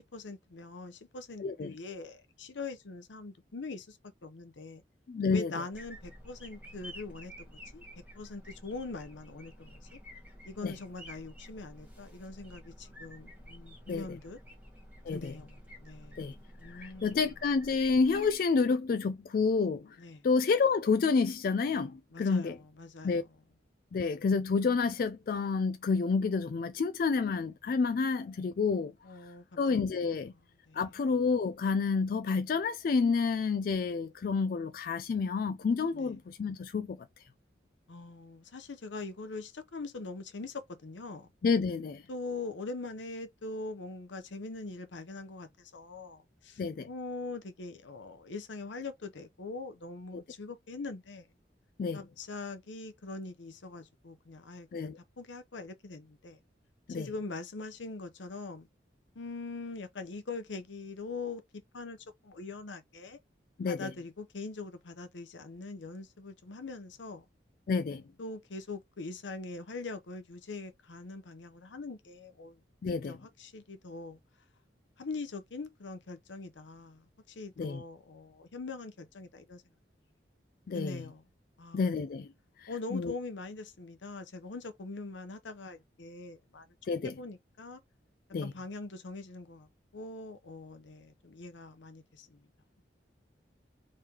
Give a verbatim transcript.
십 퍼센트면 십 네네. 퍼센트에 싫어해 주는 사람도 분명히 있을 수밖에 없는데 왜 네네네. 나는 백 퍼센트를 원했던 거지? 백 퍼센트 좋은 말만 원했던 거지? 이거는 네. 정말 나의 욕심이 아닐까? 이런 생각이 지금 음 네네. 불현듯 네네. 드네요. 네. 네. 음. 여태까지 해 오신 노력도 좋고 네. 또 새로운 도전이시잖아요, 그런 게. 맞아요, 네. 맞아요. 네. 그래서 도전하셨던 그 용기도 정말 칭찬에만 할 만하 드리고 어 또 인제 감사합니다. 네. 앞으로 가는 더 발전할 수 있는 인제 그런 걸로 가시면 긍정적으로 네. 보시면 더 좋을 것 같아요. 어 사실 제가 이거를 시작하면서 너무 재밌었거든요. 네네네. 또 오랜만에 또 뭔가 재밌는 일을 발견한 것 같아서 네네. 어 되게 어 일상에 활력도 되고 너무 네네. 즐겁게 했는데 네. 갑자기 그런 일이 있어 가지고 그냥 '아이 그냥 네. 다 포기할 거야.' 이렇게 됐는데 네. 지금 말씀하신 것처럼 음 약간 이걸 계기로 비판을 쪼끔 의연하게 네네. 받아들이고 개인적으로 받아들이지 않는 연습을 좀 하면서 네네. 또 계속 그 일상의 활력을 유지해 가는 방향으로 하는 게 어 진짜 네네. 확실히 더 합리적인 그런 결정이다. 확실히 더 네. 어 '현명한 결정이다.' 이런 생각이 네. 드네요. 아. 네네네. 어 너무 뭐 도움이 많이 됐습니다. 제가 혼자 고민만 하다가 이렇게 말을 쭉 해 네네. 보니까 약간 네. 방향도 정해지는 것 같고 어 네 좀 이해가 많이 됐습니다.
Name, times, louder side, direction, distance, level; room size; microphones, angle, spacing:
voice 1, 0.0-4.8 5.3-7.8 8.1-10.0 10.4-14.4 15.1-16.2 16.6-17.2 20.0-20.2 22.1-23.3 29.0-29.8 30.7-30.8 35.9-36.1 37.9-41.3 42.1-46.6 46.9-51.3 51.9-54.9 55.2-56.4 56.9-58.7 59.1-61.4 61.7-62.0 62.2-63.2 63.7-67.2 68.2-72.6 73.1-74.2 75.0-79.6 80.7-81.2 81.6-81.9 82.7-86.6 87.0-87.8 88.4-89.7 89.9-92.5, left 3 dB, 85° left, 0.8 m, -42 dB
voice 2, 1.4-1.7 5.1-5.5 10.6-10.8 13.9-14.1 15.0-15.3 16.2-16.3 16.7-20.0 20.2-22.6 23.0-23.2 23.9-28.9 29.6-30.3 30.7-37.0 41.4-42.0 46.6-46.9 50.1-50.2 51.8-52.0 54.7-55.0 56.9-57.1 63.6-63.9 67.7-68.0 72.8-73.2 77.6-77.8 80.7-81.0 81.7-82.3 82.6-83.1 86.9-87.1 88.3-88.5, left 4 dB, 50° left, 0.3 m, -29 dB
sound 1, 5.7-18.4, equal, 10° right, 1.3 m, -51 dB
3.6 x 3.2 x 2.8 m
head